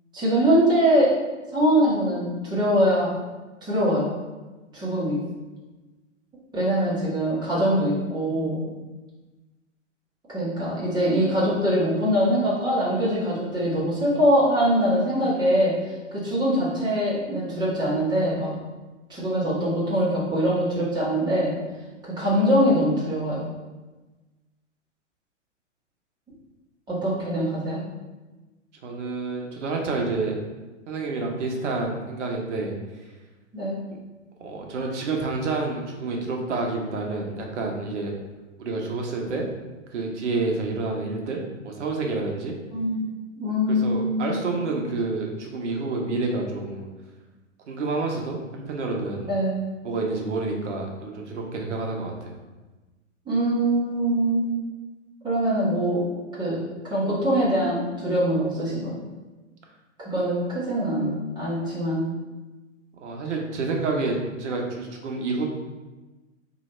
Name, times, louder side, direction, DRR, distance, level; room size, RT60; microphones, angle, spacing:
voice 1, 0.1-1.1 1.5-3.1 3.6-4.1 4.7-5.2 6.5-8.6 10.3-15.7 16.1-18.5 19.1-21.5 22.0-23.5 26.9-27.8 33.5-33.8 42.7-43.1 43.4-44.4 49.3-49.7 53.3-54.5 55.2-56.0 56.4-56.6 56.9-59.0 60.0-62.1, equal, 10° right, -8 dB, 1.3 m, -23 dB
voice 2, 28.8-30.4 30.9-32.7 34.4-38.1 38.6-39.4 39.9-42.5 43.7-46.9 47.7-49.3 49.8-52.4 63.0-65.5, right 3 dB, 65° right, 0 dB, 1.0 m, -28 dB
3.1 x 2.7 x 4.2 m, 1.2 s
hypercardioid pair, 120°, 37 cm